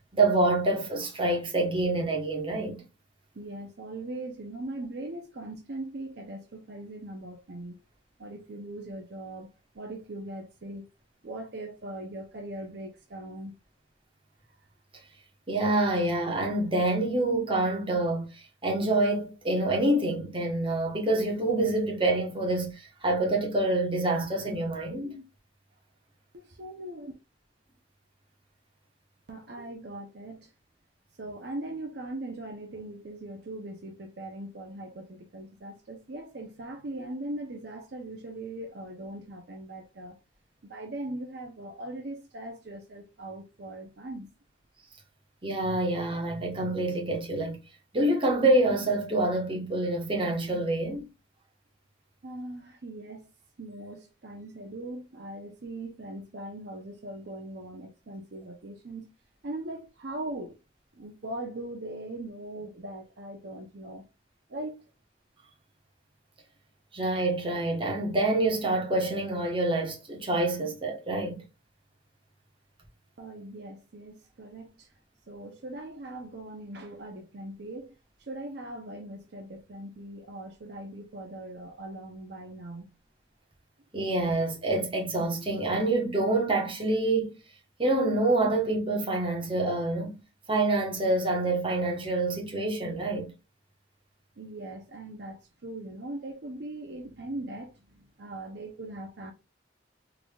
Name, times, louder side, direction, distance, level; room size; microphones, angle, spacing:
voice 1, 0.1-2.8 15.5-18.3 18.6-25.2 45.4-47.6 47.9-51.1 66.9-71.4 83.9-87.3 87.8-90.2 90.5-93.3, right 2 dB, 30° right, 1.1 m, -26 dB
voice 2, 3.3-7.8 8.2-10.9 11.2-13.5 26.3-27.1 29.3-30.5 31.2-40.2 40.6-44.3 52.2-53.3 53.6-59.1 59.4-60.6 60.9-64.0 64.5-64.8 73.2-74.9 75.3-82.9 94.4-99.3, right 1 dB, 60° right, 0.7 m, -40 dB
3.9 x 3.3 x 2.3 m
head